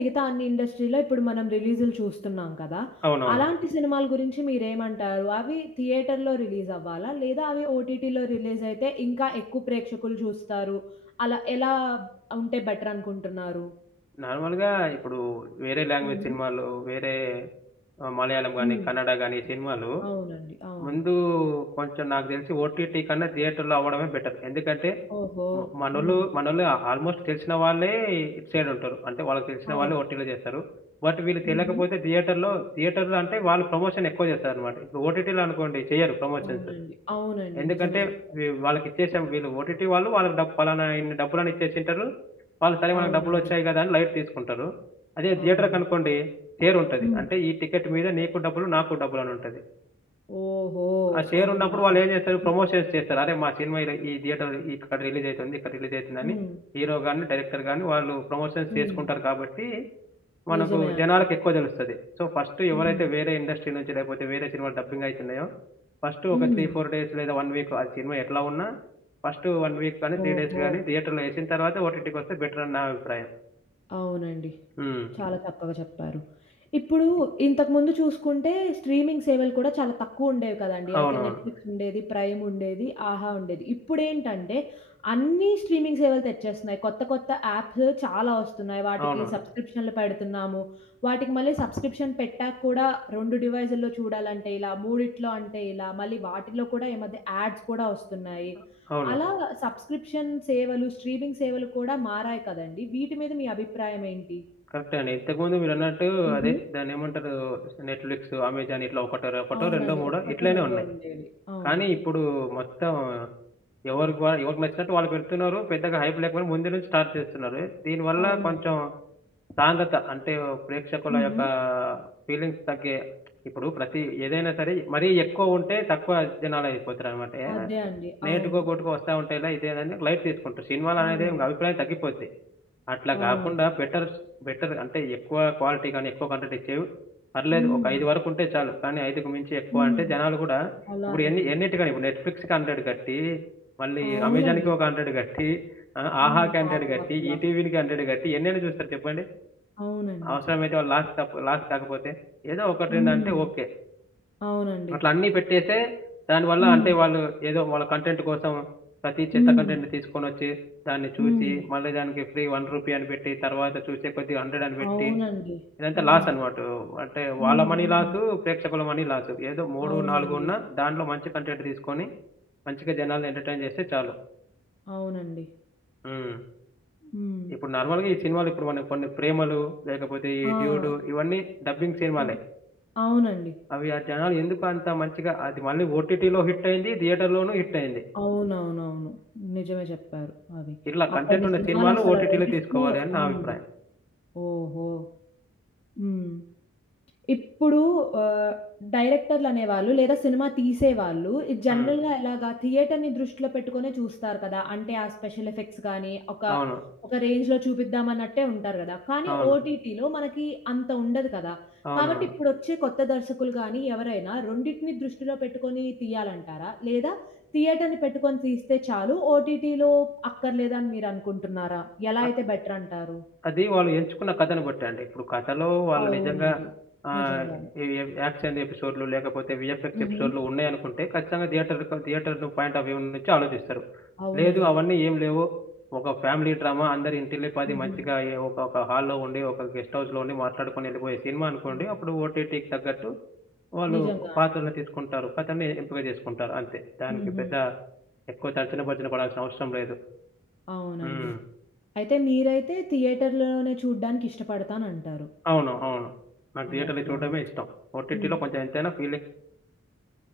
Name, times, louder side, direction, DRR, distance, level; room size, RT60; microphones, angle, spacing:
voice 1, 0.0-2.9 3.3-10.8 11.2-13.7 16.0-16.4 18.6-18.9 20.0-21.0 25.1-25.7 25.9-26.3 29.7-29.9 31.5-31.8 36.4-38.1 42.9-43.5 45.4-45.7 47.0-47.3 50.3-52.0 56.2-56.6 58.7-59.1 60.5-61.0 62.7-63.1 66.3-66.8 70.2-70.8 73.9-74.5 75.1-76.2 76.7-81.3 81.6-90.7 91.0-98.6 99.0-104.4 106.3-106.6 109.5-111.9 118.2-118.8 121.1-121.5 127.5-128.7 131.0-131.4 133.1-133.6 137.5-138.1 139.7-140.2 140.9-141.5 144.0-144.7 146.2-147.4 149.8-150.4 152.9-153.5 154.4-155.0 156.6-157.0 159.3-159.8 161.2-161.6 164.8-165.6 165.9-166.3 167.4-168.2 169.8-170.5 174.9-175.5 177.1-177.6 180.4-180.9 182.2-182.4 183.0-183.6 188.1-190.8 191.1-193.6 194.3-195.1 196.0-196.4 197.3-206.6 207.0-211.6 211.9-217.2 217.5-223.2 226.0-226.7 227.1-227.7 229.9-230.3 234.2-234.7 237.7-238.0 241.7-241.9 243.9-244.4 247.1-247.6 250.7-251.3 252.0-255.3 256.7-257.3 258.1-258.4, left 2 dB, 25° left, 5 dB, 0.6 m, -27 dB
voice 2, 3.0-3.4 14.2-17.5 18.0-20.1 20.8-25.0 25.5-30.6 31.0-36.6 37.5-42.1 42.6-44.7 45.2-46.3 46.6-49.6 51.1-56.4 56.7-59.8 60.5-65.5 66.0-68.7 69.2-73.3 74.8-75.1 80.9-81.4 89.0-89.4 98.6-99.2 104.7-110.8 111.6-113.3 113.8-118.9 119.6-123.0 123.6-127.7 128.2-132.1 132.9-134.1 134.4-136.9 137.3-140.7 141.1-143.4 143.8-145.6 145.9-149.2 150.2-152.1 152.4-153.7 155.0-155.9 156.3-158.6 159.0-160.6 160.9-165.2 165.8-172.1 172.7-174.1 176.0-176.4 177.6-182.3 183.7-188.0 190.9-193.6 201.7-201.9 206.5-206.8 209.3-209.5 211.8-212.3 223.4-226.6 227.0-233.8 234.3-235.5 235.9-243.1 243.7-244.1 244.4-247.7 248.4-250.0 251.0-251.4 255.4-256.1 256.5-257.6 257.9-259.2, left 1 dB, 10° left, 6 dB, 1.0 m, -26 dB
21.5 x 15.0 x 2.4 m, 0.72 s
head